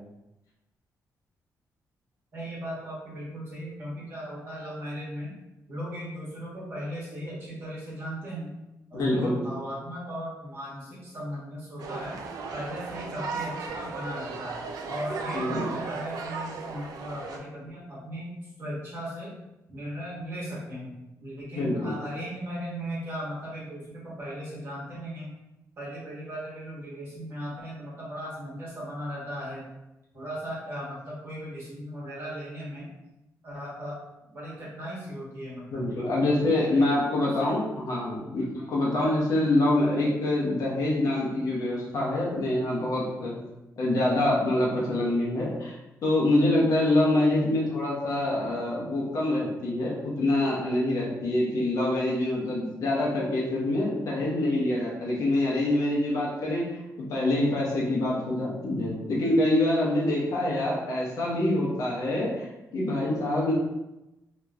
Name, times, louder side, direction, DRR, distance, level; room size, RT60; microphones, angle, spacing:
voice 1, 2.3-5.3 5.7-8.5 8.9-12.1 12.5-14.6 14.8-18.3 18.6-19.3 19.7-25.3 25.8-29.7 30.1-32.9 33.4-33.9 34.3-37.6 38.2-38.4 47.2-47.6, equal, 40° right, -7 dB, 1.2 m, -37 dB
voice 2, 8.9-9.4 15.3-15.7 21.6-22.0 35.7-43.3 43.8-45.8 46.0-56.7 57.0-63.5, left 1 dB, 65° left, -4 dB, 0.9 m, -25 dB
sound 1, 11.8-17.4, right 4 dB, 85° right, 0.4 m, -36 dB
3.0 x 2.9 x 2.3 m, 0.96 s
wide cardioid pair, 160°, 6 cm